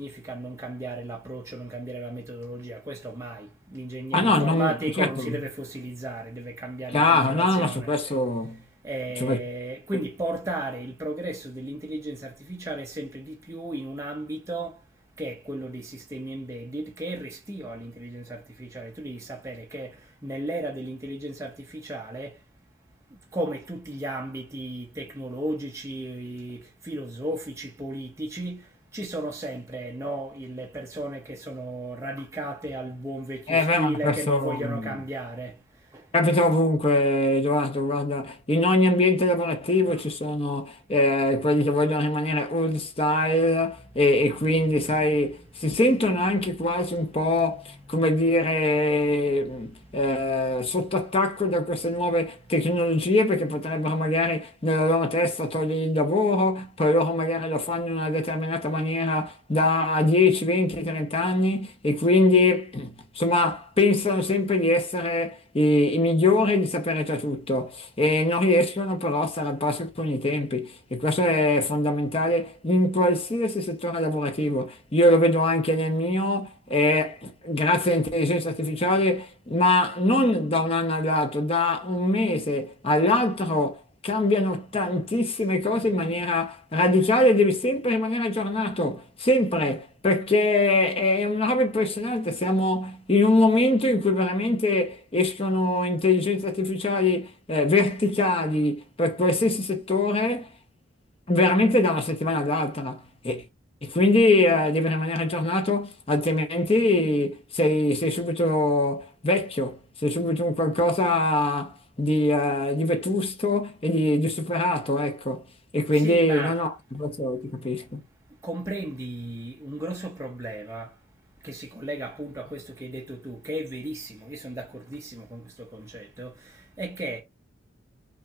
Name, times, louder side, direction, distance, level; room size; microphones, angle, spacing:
voice 1, 0.0-7.9 8.8-14.9 15.2-22.4 23.1-36.1 39.9-40.0 45.0-45.2 45.7-45.8 116.0-116.6 118.4-121.0 121.4-127.2, right 1 dB, 15° right, 0.6 m, -35 dB
voice 2, 4.1-5.4 6.9-8.6 9.2-9.4 33.5-35.0 36.1-100.5 101.3-103.4 103.8-115.4 115.7-118.0, left 2 dB, 30° left, 0.8 m, -23 dB
5.6 x 2.5 x 2.4 m
head